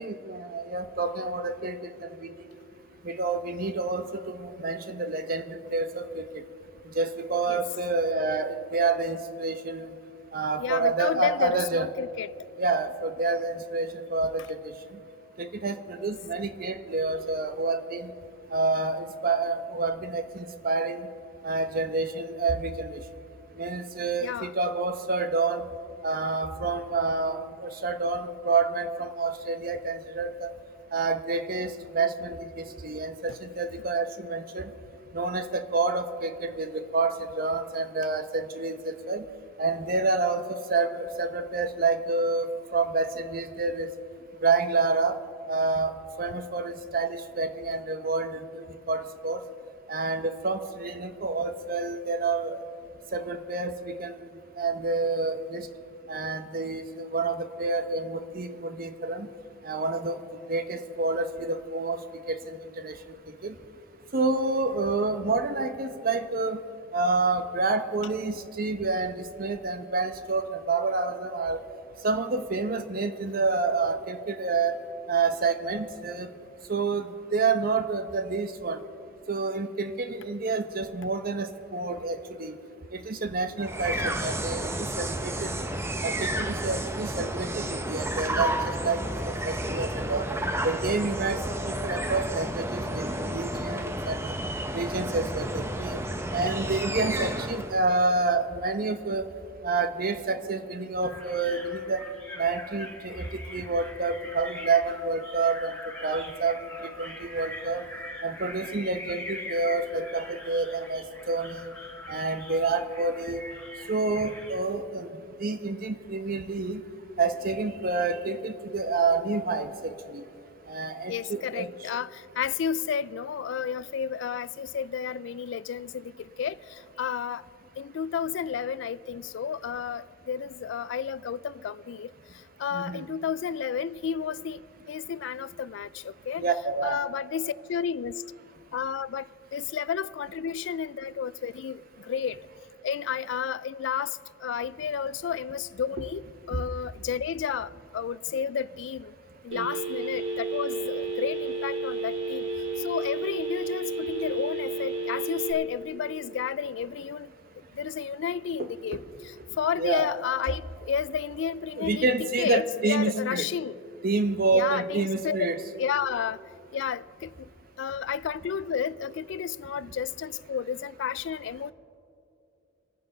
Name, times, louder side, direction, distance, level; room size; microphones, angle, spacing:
voice 1, 0.0-2.3 3.0-6.4 6.9-9.9 10.3-11.9 12.6-15.0 15.4-18.1 18.5-21.1 21.4-23.0 23.6-25.7 26.0-30.5 30.9-34.7 35.1-39.2 39.6-43.9 44.4-45.2 45.5-49.4 49.9-52.6 53.1-54.3 54.6-55.7 56.1-59.3 59.6-60.2 60.5-62.0 62.3-63.0 63.4-63.5 64.1-66.6 66.9-71.6 72.0-74.8 75.1-76.3 76.7-78.8 79.3-82.6 82.9-85.5 86.0-90.3 90.6-91.4 91.7-94.3 94.7-96.0 96.3-99.3 99.6-102.0 102.4-105.8 106.0-107.8 108.2-111.7 112.1-113.4 113.9-115.1 115.4-116.8 117.2-120.2 120.7-121.7 132.7-133.1 136.4-137.0 146.5-146.6 149.5-149.7 158.6-158.7 159.8-160.1 161.8-163.5 164.0-165.6, right 3 dB, 50° right, 0.8 m, -28 dB
voice 2, 10.6-12.3 24.2-24.5 121.1-127.4 127.8-134.6 134.9-136.4 136.8-138.1 138.7-142.4 142.8-149.1 149.4-152.5 152.8-157.3 157.7-159.0 159.2-162.1 162.4-163.7 164.5-165.4 165.8-166.4 166.7-167.5 167.8-171.7, left 7 dB, 70° left, 0.3 m, -31 dB
sound 1, 83.6-97.8, right 1 dB, 15° right, 0.7 m, -31 dB
sound 2, 101.0-114.6, left 1 dB, 5° left, 4.1 m, -42 dB
Telephone, 149.5-155.5, right 3 dB, 80° right, 2.0 m, -32 dB
25.0 x 9.5 x 3.9 m
head